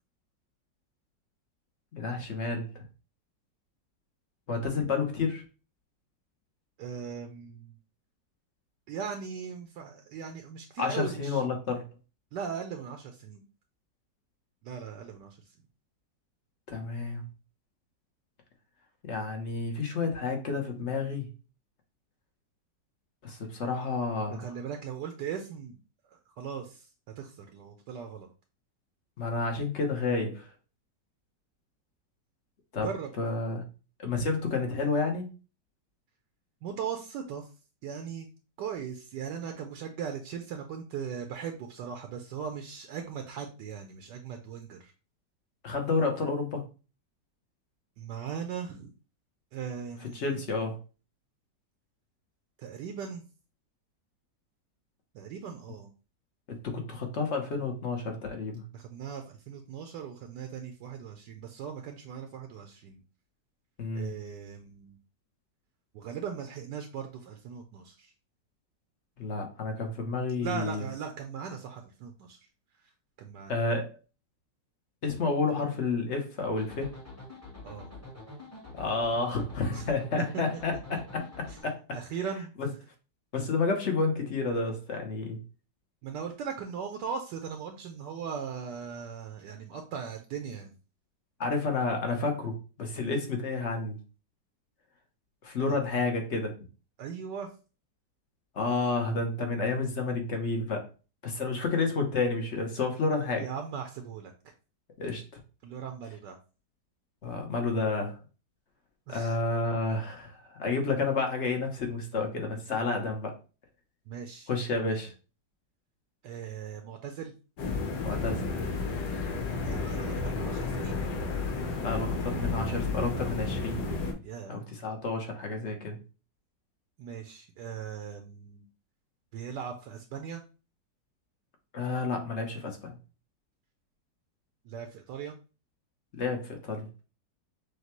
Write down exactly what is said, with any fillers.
جناح شمال. معتزل بقاله كتير. أم، يعني ف... يعني مش كتير عشر قوي، سنين مش. ولا اكتر؟ لا، اقل من عشر سنين. لا لا، اقل من عشر سنين. تمام. يعني في شوية حاجات كده في دماغي، بس وخلي بصراحة. بالك لو قلت اسم خلاص هتخسر لو طلع غلط. ما انا عشان كده خايف. طب جرب. آه، مسيرته كانت حلوة يعني. متوسطة. يعني كويس، يعني انا كمشجع لتشيلسي انا كنت بحبه بصراحة، بس هو مش اجمد حد، يعني مش اجمد وينجر. خد دوري ابطال اوروبا. معانا. في أم... تشيلسي اه. تقريبا. تقريبا اه. انتوا كنتوا خدتوها في ألفين واتناشر تقريبا. احنا خدناها في ألفين واتناشر وخدناها تاني في واحد وعشرين، بس هو ما كانش معانا في واحد وعشرين. امم. أم... وغالبا ما لحقناش برضه في ألفين واتناشر. لا انا كان في لا دماغي. لا لا، كان معانا صح في ألفين واتناشر. كان معانا. آه اسمه اوله حرف الاف او الف. اه. اه. اخيرا. بس بس ده ما جابش جوان كتيرة ده بس يعني. ما انا قلت لك ان هو متوسط، انا ما قلتش ان هو يعني مقطع الدنيا يعني. عارف انا انا فاكره بس الاسم تايه عني. فلوران ال... حاجة كده. ايوه. اه ده انت من ايام الزمن الجميل بقى، بس انا مش فاكر اسمه التاني، مش بس هو فلوران يا حاجة. عم احسبه لك. قشطة. فلوران ماله ده. آه ماله ده. آه اجيب لك انا بقى حاجة ايه نفس المستوى كده بس على اقدم بقى. ماشي. خش يا باشا. آه معتزل. معتزل. يعني اكتر من عشر سنين. بقاله اكتر من عشر، بقاله اكتر من عشرين او يا. تسعتاشر حاجة زي كده. ماشي. آه بيلعب في اسبانيا. آه لا ما لعبش في اسبانيا. لعب في ايطاليا. لعب في ايطاليا.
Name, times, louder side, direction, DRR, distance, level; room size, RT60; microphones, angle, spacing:
voice 1, 1.9-2.8 4.5-5.4 10.8-11.8 16.7-17.2 19.0-21.3 23.2-24.5 29.2-30.5 32.7-32.9 33.2-33.6 34.0-35.3 45.6-46.6 50.1-50.8 56.5-58.6 63.8-64.1 69.2-70.9 73.5-74.0 75.0-76.9 78.7-81.8 82.6-82.7 83.3-85.4 91.4-94.0 95.4-96.5 98.5-100.9 101.2-103.5 105.0-105.4 107.2-108.2 109.1-113.3 114.5-115.1 118.0-118.5 121.8-123.8 124.5-126.0 131.7-132.9 136.1-136.9, left 3 dB, 50° left, 3 dB, 1.0 m, -30 dB
voice 2, 6.8-7.7 8.9-11.4 12.3-13.4 14.6-15.4 24.3-25.8 26.0-26.9 27.2-28.3 32.8-33.1 36.6-37.5 37.8-38.3 38.6-44.9 48.0-48.9 49.5-50.3 52.6-53.2 55.1-55.9 58.7-63.0 63.9-65.0 65.9-68.1 70.4-72.4 72.8-72.9 73.2-73.5 77.6-77.9 79.7-79.9 81.5-81.6 81.9-82.5 86.0-90.7 95.7-95.8 97.0-97.5 103.4-104.5 105.6-106.4 109.1-109.4 114.1-114.5 116.2-117.3 119.6-121.0 124.2-124.6 127.0-128.6 129.3-130.4 134.6-135.4, right 7 dB, 75° right, 4 dB, 1.2 m, -39 dB
sound 1, 76.6-81.6, left 2 dB, 10° left, 0.8 m, -46 dB
sound 2, 117.6-124.1, left 3 dB, 80° left, 1.6 m, -32 dB
6.5 x 2.3 x 3.0 m, 0.33 s
omnidirectional pair, 1.9 m